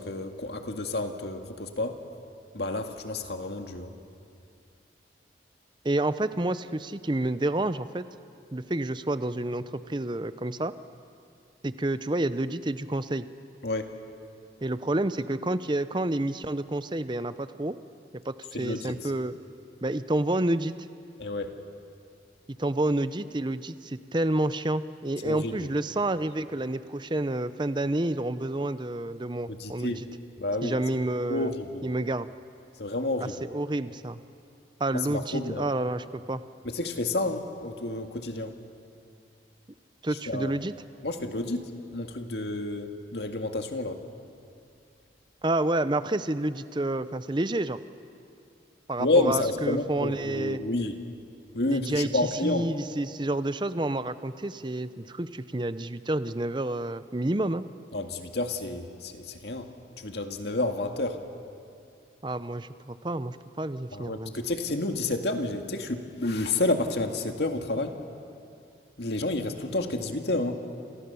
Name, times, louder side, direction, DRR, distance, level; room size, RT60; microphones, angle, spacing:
voice 1, 0.0-2.0 2.5-3.9 13.6-13.9 18.5-18.9 21.2-21.5 25.2-25.7 29.5-30.0 30.4-30.8 31.3-31.8 32.8-33.3 34.9-35.7 36.6-38.5 40.3-40.6 41.0-41.6 41.9-44.0 49.0-50.9 51.5-52.7 57.9-59.7 60.0-61.2 63.9-68.0 69.0-70.5, left 2 dB, 70° left, 5 dB, 2.0 m, -30 dB
voice 2, 5.8-8.1 8.5-10.7 11.6-13.3 14.6-17.8 18.2-19.4 19.8-20.7 22.6-30.1 30.6-31.5 31.8-32.3 33.2-34.2 34.8-36.4 40.0-40.7 45.4-47.8 48.9-50.6 51.7-57.6 62.2-64.3, right 1 dB, 25° right, 13 dB, 0.7 m, -29 dB
29.0 x 27.5 x 7.0 m, 2.5 s
head